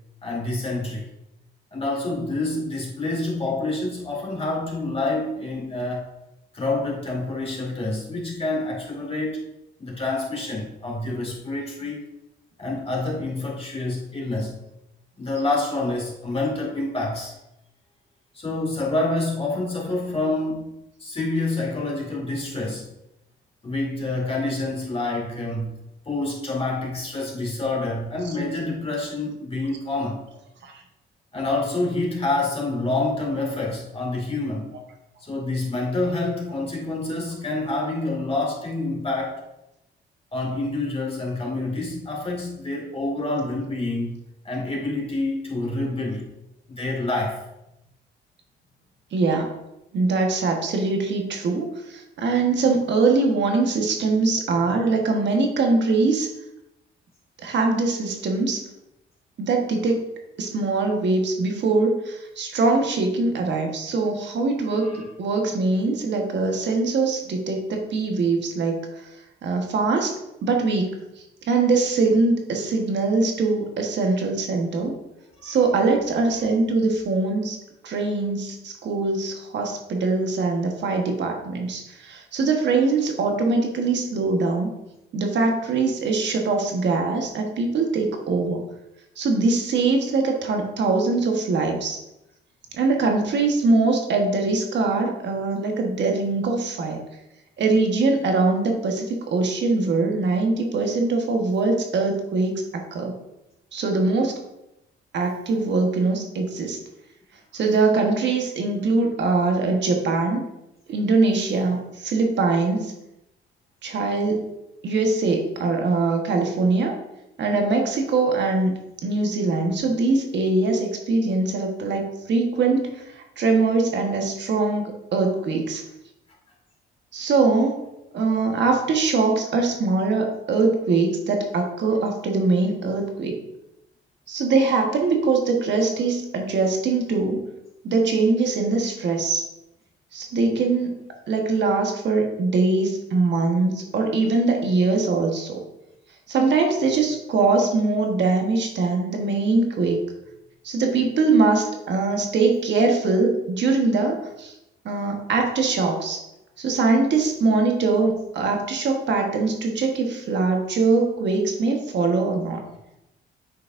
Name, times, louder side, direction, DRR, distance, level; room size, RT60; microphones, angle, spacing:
voice 1, 0.2-1.1 1.7-6.1 6.5-9.4 9.8-12.0 12.6-14.6 15.2-17.3 18.3-20.7 21.0-22.9 23.6-30.3 31.3-34.7 35.2-39.4 40.3-46.3 46.7-47.4 64.7-65.0 75.4-75.6, left 2 dB, 30° left, -2 dB, 2.2 m, -27 dB
voice 2, 49.1-49.5 49.9-56.3 57.4-58.6 59.4-60.0 60.4-68.8 69.4-70.1 70.4-71.0 71.5-74.9 75.4-77.6 77.8-84.7 85.1-88.6 89.2-92.0 92.7-97.0 97.6-103.1 103.7-104.4 105.1-106.8 107.5-110.4 110.9-112.9 113.8-114.4 114.8-116.9 117.4-118.7 119.0-125.8 127.1-127.8 128.1-133.4 134.3-137.5 137.8-139.4 140.1-145.6 146.3-150.0 150.6-154.5 154.8-156.2 156.6-162.6, right 3 dB, 65° right, 2 dB, 1.3 m, -22 dB
8.2 x 4.8 x 2.6 m, 0.87 s
cardioid pair, 90°, 20 cm